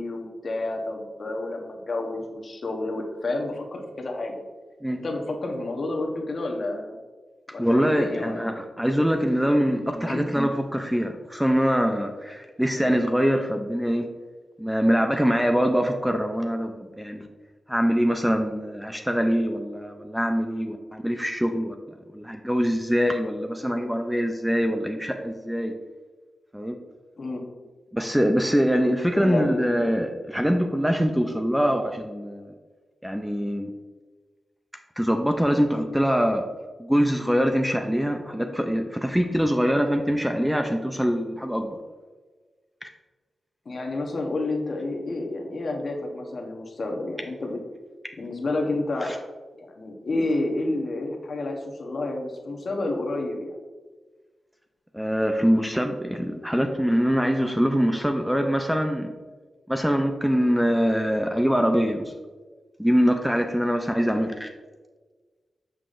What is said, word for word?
وبتاع، طب ولما اتجوز والشغل وال- فاهم، بفكر في كذا حاجه. انت مم. بتفكر في الموضوع ده برضه كده ولا ولا ايه والله الدنيا يعني معاك؟ أنا عايز اقول لك ان ده من اكتر الحاجات اللي انا بفكر فيها، خصوصا ان انا لسه يعني صغير، فالدنيا ايه م- ملعبكه معايا. بقعد بقى افكر هو انا طب يعني هعمل ايه مثلا، هشتغل ايه ولا ولا هعمل ايه، ولا هعمل ايه في الشغل، ولا ولا هتجوز ازاي، ولا مثلا هجيب عربيه ازاي، ولا اجيب شقه ازاي، فاهم؟ امم بس بس يعني الفكره ان ال- فاهم. الحاجات دي كلها عشان توصل لها، او عشان يعني تظبطها، لازم تحط لها جولز صغيره تمشي عليها، حاجات ف- فتافيت كده صغيره، فاهم، تمشي عليها عشان توصل لحاجه اكبر. يعني مثلا قول لي انت ايه ايه يعني ايه اهدافك مثلا للمستقبل؟ يعني انت بت... بالنسبه لك انت، يعني ايه ايه ال- ايه الحاجه اللي عايز توصل لها يعني، بس في المستقبل القريب يعني. آه، في المستقبل الحاجات من اللي انا عايز اوصل له في المستقبل القريب، مثلا مثلا ممكن آه، اجيب عربيه مثلا. دي من اكتر الحاجات اللي انا مثلا عايز اعملها.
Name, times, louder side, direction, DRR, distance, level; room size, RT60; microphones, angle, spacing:
voice 1, 0.0-4.3 4.9-7.0 7.5-8.4 9.7-9.8 10.1-10.3 12.7-13.0 23.6-23.8 27.2-27.4 29.1-29.7 31.6-31.7 43.6-47.6 48.2-49.1 49.6-53.5, left 2 dB, 50° left, 2 dB, 0.9 m, -30 dB
voice 2, 7.6-14.1 14.6-17.3 17.7-21.7 22.1-25.7 26.5-26.7 27.9-32.5 33.0-33.7 35.0-36.4 36.8-41.8 49.0-49.2 54.9-59.1 59.7-62.1 62.8-64.5, equal, 5° right, 5 dB, 0.4 m, -23 dB
6.6 x 5.7 x 2.5 m, 1.3 s
wide cardioid pair, 115°, 0 cm